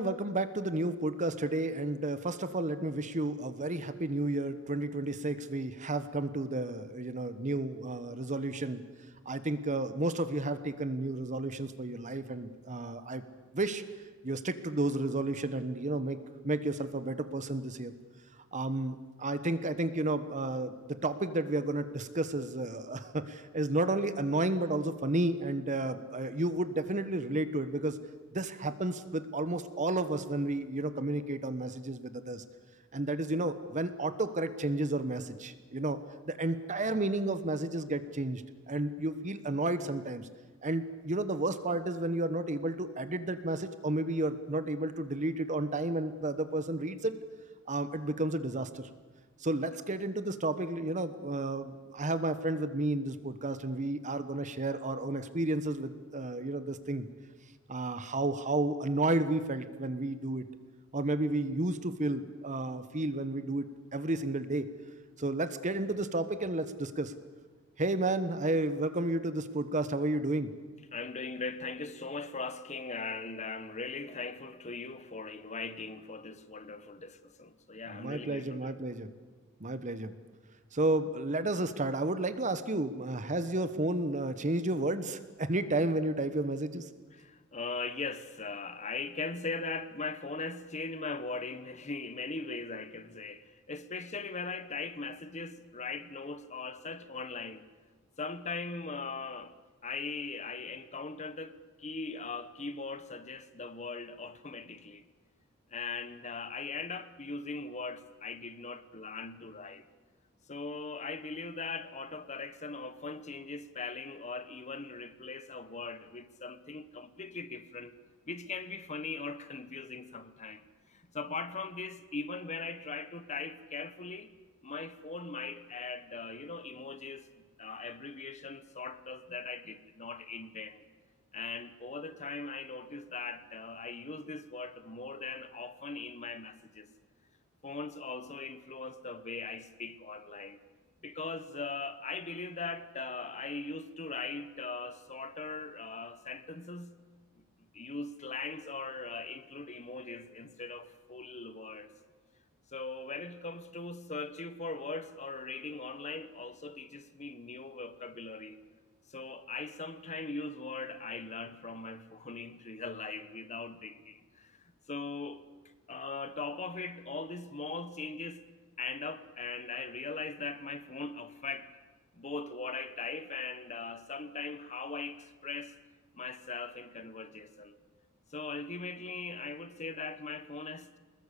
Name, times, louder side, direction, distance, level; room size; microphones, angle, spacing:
voice 1, 0.0-8.8 9.2-13.2 13.5-13.8 14.2-16.2 16.4-17.9 18.5-28.0 28.3-32.4 32.9-36.0 36.3-40.3 40.6-47.1 47.7-48.9 49.4-57.1 57.7-60.5 60.9-64.7 65.2-67.1 67.8-70.5 77.9-79.1 79.6-80.1 80.7-86.9, right 2 dB, 35° right, 1.2 m, -32 dB
voice 2, 70.9-78.7 87.1-97.6 98.2-99.5 99.8-105.1 105.7-109.9 110.5-118.0 118.3-120.6 120.9-124.3 124.6-130.8 131.3-136.9 137.6-140.6 141.0-147.0 147.4-147.5 147.7-151.9 152.7-158.6 159.1-165.4 165.9-168.4 168.8-171.7 172.1-175.7 176.1-177.7 178.3-181.0, left 4 dB, 35° left, 1.2 m, -40 dB
24.5 x 21.0 x 8.4 m
head